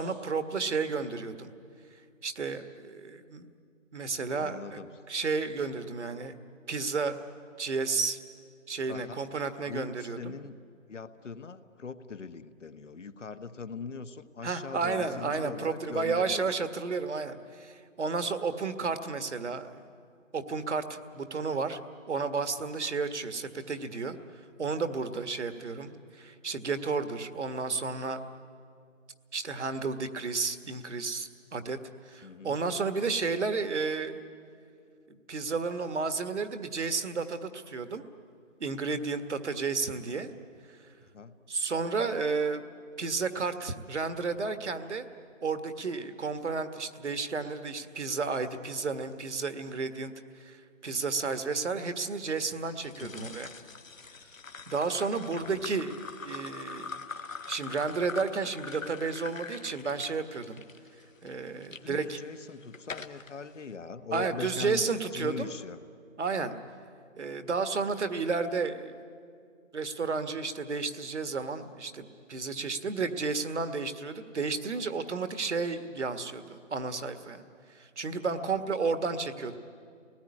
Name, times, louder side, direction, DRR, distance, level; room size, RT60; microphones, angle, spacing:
voice 1, 0.0-1.5 2.2-3.5 3.9-4.8 5.1-6.4 6.7-7.2 7.6-8.2 8.7-10.4 14.4-19.7 20.3-21.8 22.1-24.2 24.6-28.2 29.3-31.8 32.1-34.2 35.1-38.0 38.6-40.3 41.5-42.6 43.0-45.0 45.4-53.5 54.7-55.9 56.2-56.9 57.5-60.6 61.2-62.2 64.1-65.5 66.2-66.6 67.2-68.9 69.7-77.4 77.7-79.6, right 4 dB, 60° right, 9 dB, 1.7 m, -32 dB
voice 2, 4.4-5.0 8.9-9.2 9.6-10.6 10.9-16.7 32.2-32.6 41.1-41.3 53.0-53.3 55.4-55.8 61.8-64.8 65.1-65.8 78.4-78.6, left 5 dB, 65° left, 10 dB, 1.4 m, -41 dB
sound 1, 52.6-61.8 62.4-63.3, left 4 dB, 85° left, 1.5 m, -43 dB
28.0 x 19.0 x 9.8 m, 2.4 s
figure-of-eight pair, 160°, 38 cm